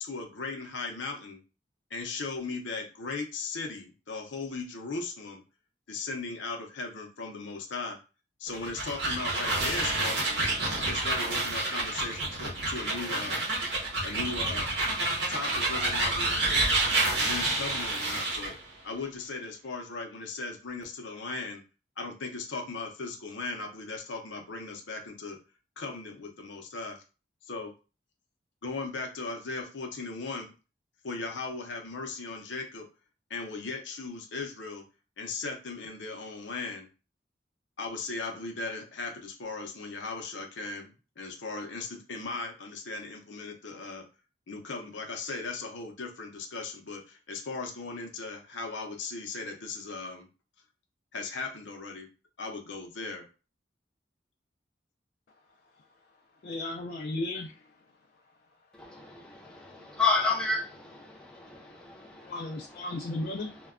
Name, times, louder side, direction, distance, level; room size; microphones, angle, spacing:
voice 1, 0.0-1.4 1.9-5.4 5.9-8.0 8.4-13.4 14.0-14.8 15.3-16.7 17.2-18.5 18.8-21.6 22.0-25.4 25.8-27.0 27.5-27.7 28.6-30.5 31.0-32.9 33.3-34.8 35.2-36.9 37.8-44.0 44.5-50.3 51.1-52.1 52.4-53.3, left 3 dB, 80° left, 0.6 m, -37 dB
sound 1, 8.5-18.6, right 2 dB, 65° right, 0.7 m, -29 dB
voice 2, 56.4-57.5 62.2-63.6, left 2 dB, 50° left, 0.3 m, -35 dB
voice 3, 58.8-62.3, left 3 dB, 5° left, 0.6 m, -31 dB
2.2 x 2.2 x 3.5 m
head